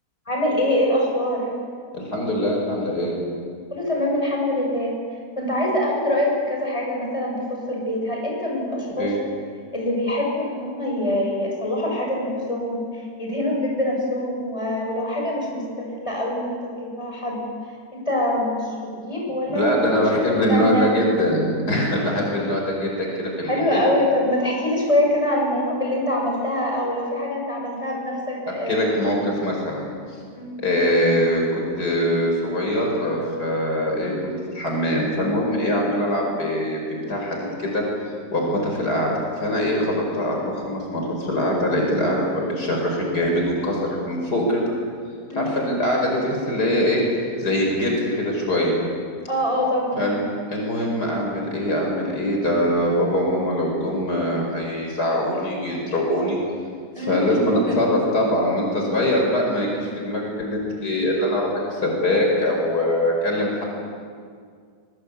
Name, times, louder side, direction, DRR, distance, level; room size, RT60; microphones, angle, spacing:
voice 1, 0.3-1.5 3.7-4.9 5.4-9.1 9.7-17.4 17.9-18.7 19.0-19.9 20.5-20.9 23.4-28.9 30.3-30.6 45.3-45.5 49.3-50.0 56.9-57.8, left 1 dB, 20° left, -1 dB, 7.2 m, -24 dB
voice 2, 1.9-3.2 9.0-9.2 19.5-23.8 28.5-29.9 30.6-36.8 37.1-37.8 38.3-39.1 39.4-43.8 44.1-44.6 45.4-47.0 47.4-48.7 50.0-50.2 50.5-56.4 57.0-63.6, left 1 dB, 70° left, 0 dB, 5.7 m, -23 dB
24.5 x 23.0 x 8.5 m, 2.1 s
omnidirectional pair, 1.7 m